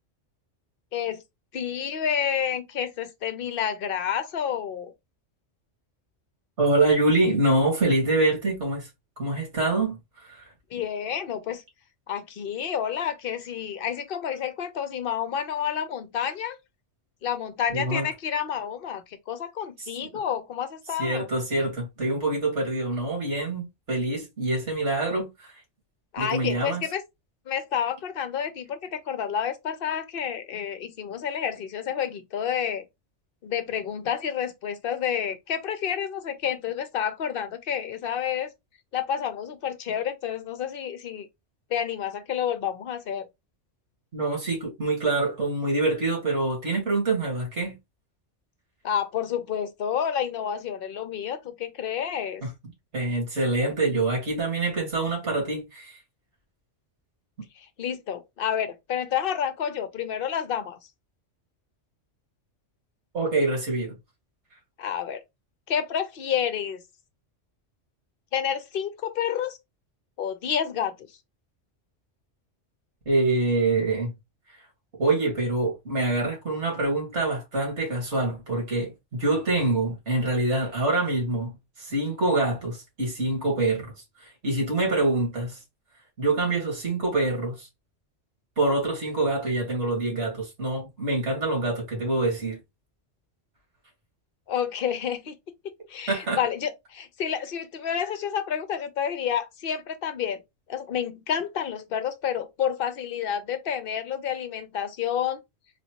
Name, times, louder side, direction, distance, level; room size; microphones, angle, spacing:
voice 1, 0.9-1.2 1.5-4.9 10.7-11.6 12.1-16.6 17.2-21.3 26.1-27.0 27.5-32.8 33.4-38.5 38.9-41.3 41.7-43.3 48.8-52.4 57.6-60.8 64.8-65.2 65.7-66.8 68.3-69.6 70.2-71.1 94.5-95.4 95.9-100.4 100.7-105.4, left 8 dB, 55° left, 0.8 m, -29 dB
voice 2, 6.6-8.9 9.2-10.5 17.7-18.1 19.8-19.9 21.0-25.5 26.2-26.8 44.1-47.8 52.4-52.5 52.9-56.0 63.1-64.0 73.1-74.1 75.0-81.5 81.8-83.9 84.2-85.6 86.2-87.7 88.6-92.6 96.1-96.4, right 2 dB, 70° right, 2.3 m, -25 dB
4.2 x 2.6 x 2.9 m
omnidirectional pair, 1.3 m